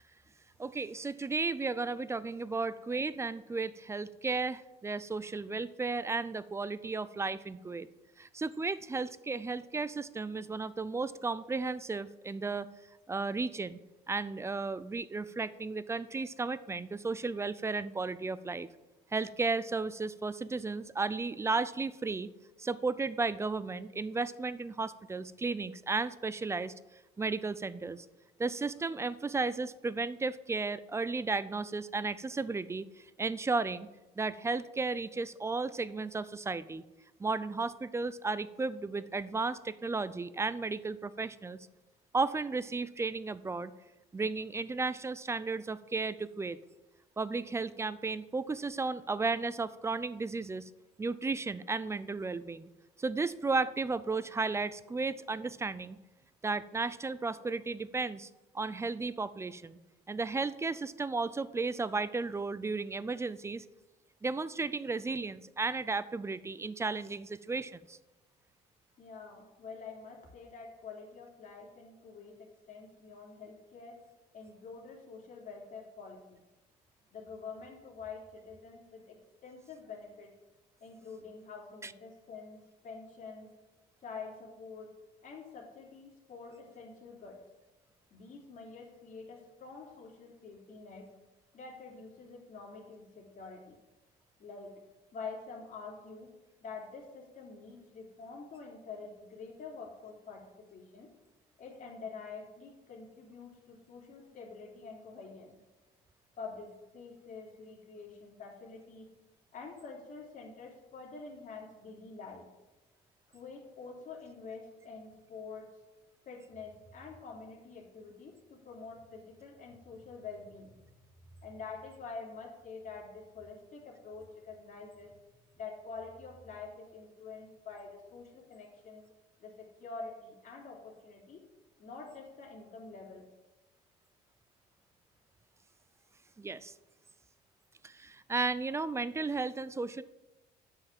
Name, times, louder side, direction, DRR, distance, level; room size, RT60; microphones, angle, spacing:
voice 1, 0.6-7.9 8.2-12.7 13.1-13.8 14.1-18.7 19.1-22.3 22.6-26.7 27.2-28.1 28.4-33.9 34.2-36.8 37.2-41.6 42.1-43.7 44.1-46.6 47.2-50.7 51.0-52.7 53.0-56.0 56.4-58.3 58.5-59.8 60.1-63.6 64.2-68.0 81.8-81.9 136.4-136.7 137.8-140.0, right 3 dB, 15° right, 16 dB, 0.4 m, -34 dB
voice 2, 69.0-74.0 74.3-76.4 77.1-80.3 80.8-83.5 84.0-84.9 85.2-87.4 88.1-91.1 91.5-93.8 94.4-94.8 95.1-96.3 96.6-101.1 101.6-105.6 106.4-109.2 109.5-112.5 113.3-115.8 116.2-121.0 121.4-125.2 125.6-129.0 129.4-131.5 131.8-133.2, left 4 dB, 50° left, -1 dB, 3.2 m, -47 dB
9.4 x 5.7 x 7.4 m, 1.1 s
cardioid pair, 110°, 17 cm